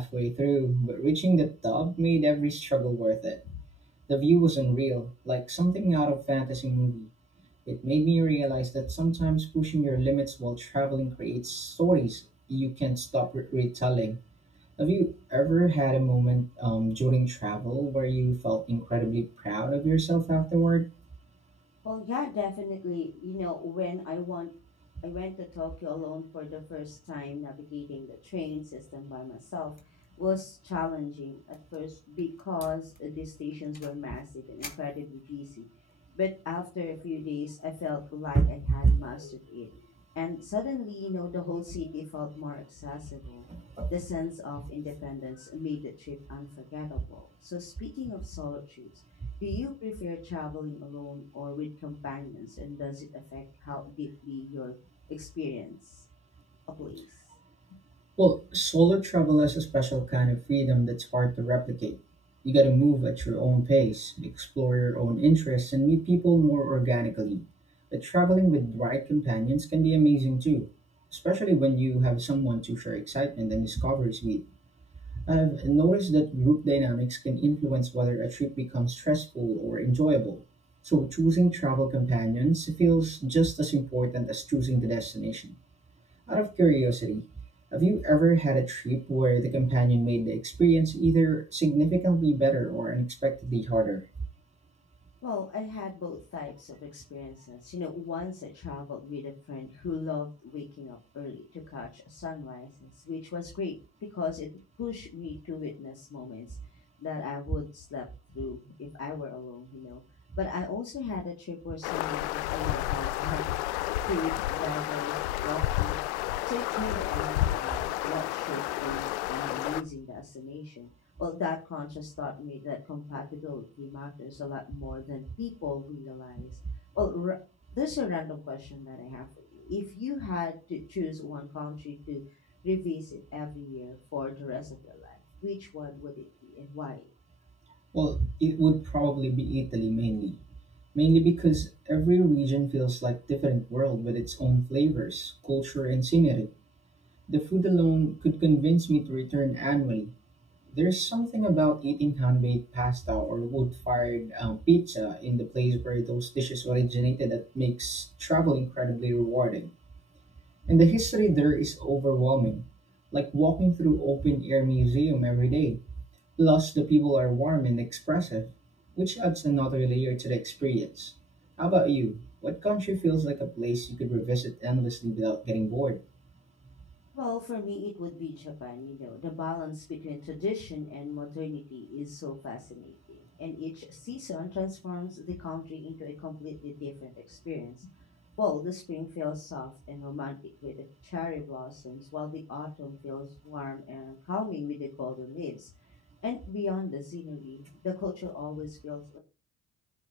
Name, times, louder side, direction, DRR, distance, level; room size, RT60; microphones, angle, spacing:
voice 1, 0.0-3.4 4.1-7.1 7.7-12.2 12.5-14.2 14.8-20.8 38.3-38.5 38.8-38.9 43.5-43.9 58.2-62.0 62.4-67.4 67.9-70.7 71.1-74.4 75.3-80.4 80.8-85.5 86.3-87.2 87.7-94.0 137.9-140.3 140.9-146.5 147.3-150.1 150.7-159.7 160.7-162.6 163.1-165.8 166.4-168.5 169.0-171.1 171.6-172.2 172.4-176.0, right 3 dB, 20° right, 2 dB, 3.8 m, -25 dB
voice 2, 21.8-24.5 25.0-29.7 30.2-35.6 36.1-39.7 40.1-43.5 43.9-48.9 49.4-54.7 55.2-56.0 56.8-57.0 95.2-103.7 104.1-104.5 104.8-106.6 107.0-110.0 110.4-113.8 114.1-115.2 115.4-116.0 116.4-120.9 121.2-126.5 126.9-127.4 127.7-132.2 132.6-137.0 177.1-187.9 188.4-190.4 190.6-190.7 191.0-195.7 196.2-199.2, left 5 dB, 45° left, 0 dB, 2.8 m, -36 dB
office door keypad, 29.8-30.1 30.3-30.6 30.9-31.0 31.5-31.8 32.2-32.4 32.9-34.1 34.6-35.6, left 2 dB, 25° left, 4.1 m, -49 dB
sound 1, 111.8-119.8, left 15 dB, 85° left, 0.5 m, -31 dB
17.0 x 6.4 x 3.0 m, 0.30 s
hypercardioid pair, 55°, 34 cm